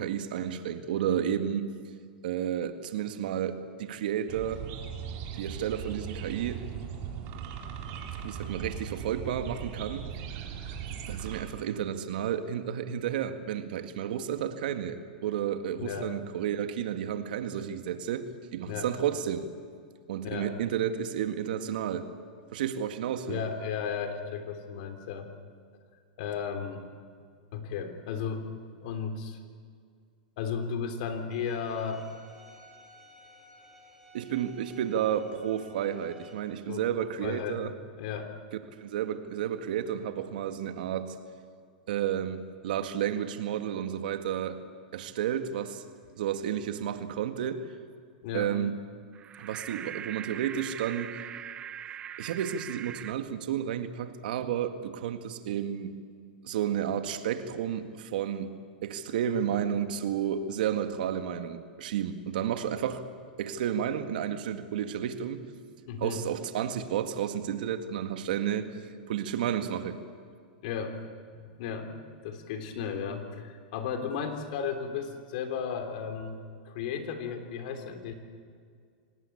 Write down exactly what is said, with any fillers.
K Is einschränkt oder eben äh, zumindest mal die Creator, die Ersteller von diesen K I, wie es halt mal rechtlich verfolgbar machen kann, dann sind wir einfach international hinter, hinterher. Wenn, ich meine, Russland hat keine, oder äh, Russland, ja. Korea, China, die haben keine solche Gesetze, die machen es ja. dann trotzdem. Und ja. im Internet ist eben international. Verstehst du, worauf ich hinaus will? Ja, ja, ja, ich check, was du meinst, ja. Ähm, okay, also, und, also du bist dann eher... Ich bin, ich bin da pro Freiheit. Ich meine, ich bin selber Creator. Ja. Ich bin selber, selber Creator und habe auch mal so eine Art ähm, Large Language Model und so weiter erstellt, was sowas Ähnliches machen konnte. Ja. Ähm, was du, wo man theoretisch dann, ich habe jetzt nicht diese emotionale Funktion reingepackt, aber du konntest eben so eine Art Spektrum von extreme Meinung zu sehr neutrale Meinung schieben. Und dann machst du einfach extreme Meinung in eine bestimmte politische Richtung, mhm. haust es auf zwanzig Boards raus ins Internet und dann hast du eine politische Meinungsmache. Ja, ja, das geht schnell, ja. Aber du meintest gerade, du bist selber ähm, Creator, wie, wie heißt dein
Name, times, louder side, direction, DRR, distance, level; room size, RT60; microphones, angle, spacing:
voice 1, 0.0-1.7 2.2-4.6 5.3-6.7 8.2-10.1 11.1-15.0 15.2-19.5 20.1-22.1 22.5-23.4 34.1-37.7 38.8-41.2 41.9-44.6 44.9-45.8 46.2-47.6 48.3-48.8 49.4-51.2 52.2-56.0 56.4-58.5 58.8-63.0 63.4-65.4 66.0-68.8 69.1-70.0, right 9 dB, 70° right, 8 dB, 1.9 m, -31 dB
sound 1, 4.3-11.4, right 8 dB, 45° right, 3.6 m, -38 dB
voice 2, 15.8-16.1 18.7-18.9 20.2-20.5 23.3-25.3 26.2-26.9 27.5-28.5 28.8-29.4 30.4-32.0 36.7-36.8 37.2-37.6 38.0-38.3 48.2-48.6 65.9-66.2 70.6-71.0 71.4-76.4 76.7-78.1, left 6 dB, 60° left, 7 dB, 3.3 m, -34 dB
Bowed string instrument, 31.3-36.3, equal, ahead, 5.1 m, -55 dB
sound 2, 49.1-53.1, right 9 dB, 25° right, 0.8 m, -41 dB
26.0 x 19.0 x 8.6 m, 2.1 s
hypercardioid pair, 130°, 5 cm